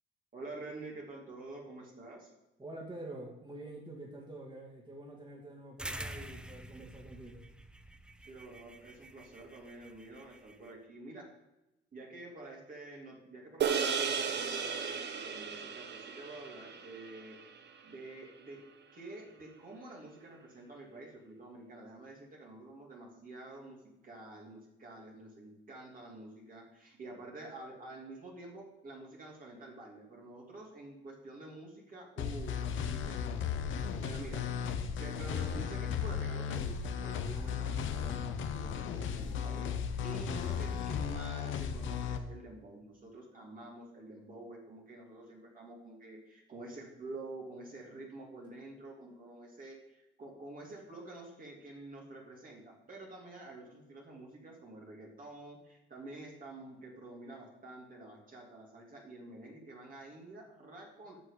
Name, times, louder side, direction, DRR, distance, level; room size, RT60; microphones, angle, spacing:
voice 1, 0.3-2.3 8.3-11.3 11.9-17.4 17.8-18.6 18.9-39.8 40.0-61.2, right 2 dB, 45° right, -2 dB, 2.9 m, -48 dB
voice 2, 2.6-7.4, right 2 dB, 25° right, -2 dB, 2.6 m, -47 dB
sound 1, 5.8-10.7, right 1 dB, 5° right, 0.7 m, -47 dB
sound 2, 13.6-18.2, right 6 dB, 60° right, 1.1 m, -35 dB
sound 3, 32.2-42.2, left 7 dB, 80° left, 0.9 m, -35 dB
8.9 x 6.3 x 6.6 m, 0.96 s
cardioid pair, 90°, 20 cm